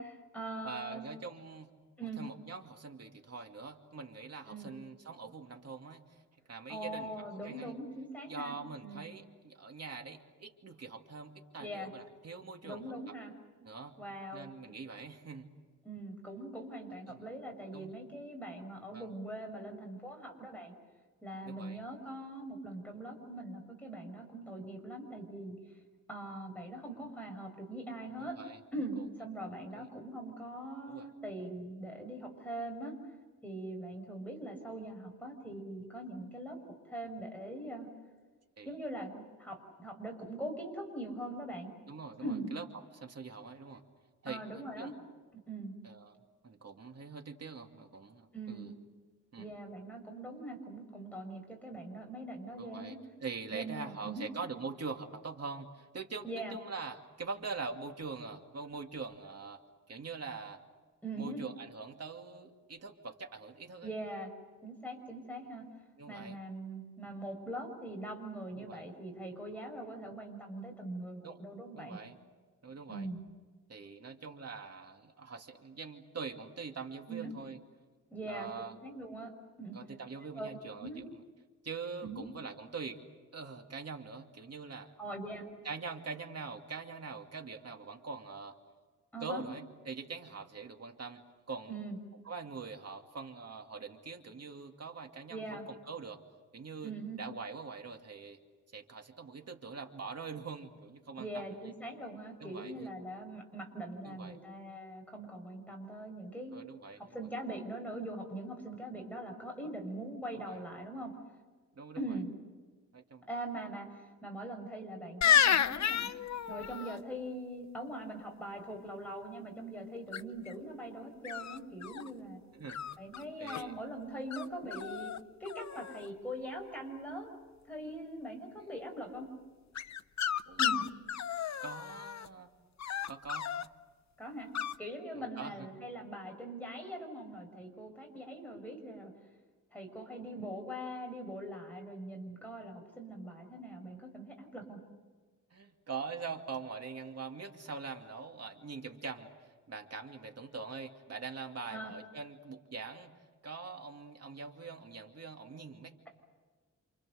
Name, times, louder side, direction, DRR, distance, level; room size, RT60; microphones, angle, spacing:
voice 1, 0.0-1.1 2.0-2.2 4.5-4.7 6.7-8.5 8.8-9.0 11.6-11.9 12.6-13.3 14.0-14.5 15.8-20.7 21.2-25.6 26.1-28.4 28.7-32.9 33.4-36.6 36.8-37.9 38.6-41.7 42.2-42.5 44.3-44.9 45.5-45.7 48.3-48.7 49.4-53.0 53.5-54.3 56.2-56.5 61.0-61.4 63.8-64.3 64.6-65.6 66.1-72.0 72.9-73.2 77.1-77.3 78.1-79.3 79.6-79.8 80.4-81.0 82.0-82.2 85.0-85.5 89.1-89.4 91.7-92.0 95.3-95.7 96.8-97.2 101.2-106.6 107.0-111.1 111.9-112.3 113.3-116.1 116.5-122.4 123.0-125.1 125.4-127.3 127.7-129.3 130.6-130.8 134.2-134.5 134.8-139.1 139.7-144.8 151.7-151.9, right 1 dB, 5° left, 2 dB, 6.3 m, -42 dB
voice 2, 0.6-1.7 2.0-6.0 6.5-7.1 7.4-7.8 8.3-12.8 13.6-14.0 14.3-15.5 17.1-17.2 17.7-18.0 18.9-19.1 21.5-21.8 28.1-28.6 29.0-29.1 29.7-29.9 30.9-31.1 38.6-38.8 41.9-42.7 42.9-43.8 44.2-44.9 45.8-46.1 46.4-48.7 49.3-49.4 52.5-59.6 59.9-60.6 61.2-63.9 66.0-66.4 68.6-68.9 71.2-71.4 71.7-72.2 72.6-73.1 73.7-77.6 78.3-78.8 79.7-81.0 81.6-83.0 83.3-85.0 85.6-88.6 89.2-91.2 91.5-91.7 92.2-96.2 96.5-98.4 98.7-101.7 102.4-102.7 104.0-104.4 106.5-107.2 110.3-110.6 111.7-112.1 112.9-113.3 122.5-122.8 123.4-123.7 130.5-130.6 131.6-132.5 133.1-133.5 135.1-135.7 145.5-153.2 153.4-156.1, right 4 dB, 55° right, 4 dB, 2.6 m, -44 dB
sound 1, 115.2-117.0 120.1-120.5 121.2-122.1 122.7-123.6 124.3-124.4 124.7-125.2 125.4-126.1 129.7-132.3 132.8-133.7 134.5-134.7, left 9 dB, 60° left, 0.7 m, -31 dB
29.5 x 27.5 x 6.6 m, 1.4 s
wide cardioid pair, 130°, 31 cm